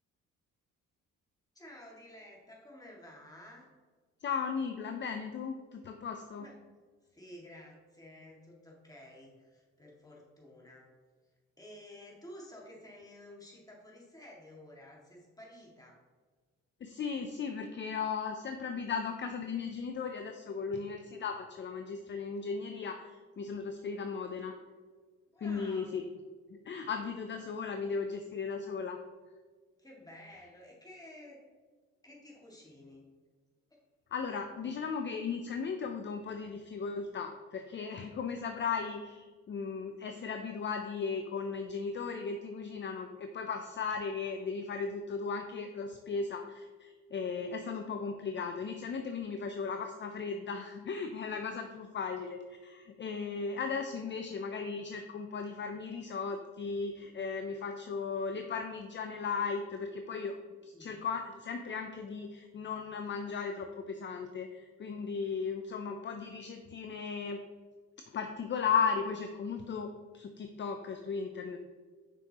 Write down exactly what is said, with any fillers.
Ciao Diletta, come va? Ciao Nicla, bene tu? Tutto a posto? Beh, sì, grazie, tutto ok, per fortuna. E tu so che sei uscita fuori sede ora, sei sparita. Sì, sì, perché ho sempre abitato a casa dei miei genitori, adesso con l'università faccio la magistrale in ingegneria, mi sono trasferita a Modena, quindi Ah, sì, abito da sola, mi devo gestire da sola. che bello! E che, che ti cucini? Allora, diciamo che inizialmente ho avuto un po' di difficoltà perché, come saprai, mh, essere abituati con i genitori che ti cucinano e poi passare che devi fare tutto tu, anche la spesa, eh, è stato un po' complicato. Inizialmente quindi mi facevo la pasta fredda, è la cosa più facile. E adesso invece magari cerco un po' di farmi i risotti, eh, mi faccio le parmigiane light perché poi io cerco a- sempre anche di non mangiare troppo pesante, quindi insomma un po' di ricettine particolari, poi cerco molto su TikTok, su internet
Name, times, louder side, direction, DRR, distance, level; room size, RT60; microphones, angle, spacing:
voice 1, 1.5-3.7 6.4-6.5 7.1-10.9 11.6-16.0 25.3-26.0 29.8-31.4 32.0-33.1 34.6-34.7 60.7-61.1, left 1 dB, 10° left, -3 dB, 2.0 m, -52 dB
voice 2, 4.2-6.5 16.8-24.6 25.4-26.0 26.5-29.0 34.1-60.4 60.6-67.4 68.1-71.6, left 5 dB, 40° left, 5 dB, 0.6 m, -36 dB
7.0 x 5.9 x 2.9 m, 1.4 s
cardioid pair, 90°, 30 cm